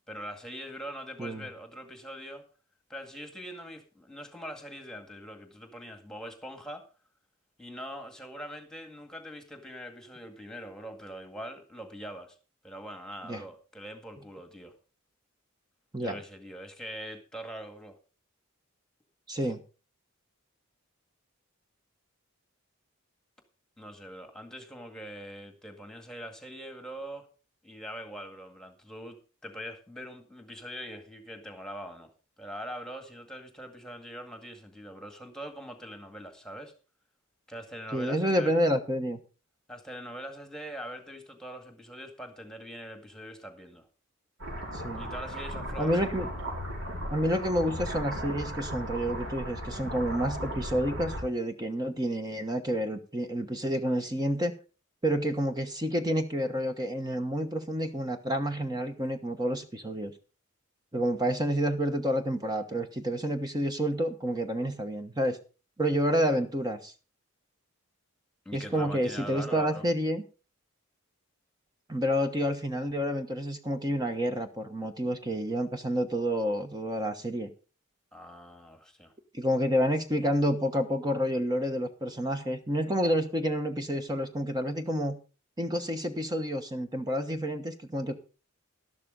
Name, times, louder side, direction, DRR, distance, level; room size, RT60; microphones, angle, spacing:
voice 1, 0.1-2.5 2.9-6.9 7.6-12.4 12.6-14.7 16.0-18.0 23.8-27.3 27.6-32.1 32.4-36.7 37.5-38.5 39.7-43.9 45.0-46.3 68.5-69.9 78.1-79.1, equal, 5° left, 5 dB, 2.0 m, -42 dB
voice 2, 19.3-19.6 37.9-39.2 44.7-45.0 45.8-46.3 47.1-54.6 55.0-60.1 60.9-65.4 65.8-66.9 68.5-70.2 71.9-77.5 79.3-85.2 85.6-88.1, equal, 20° right, 6 dB, 1.2 m, -29 dB
sound 1, 44.4-51.2, equal, 65° right, 4.6 m, -36 dB
12.5 x 12.0 x 3.9 m, 0.35 s
head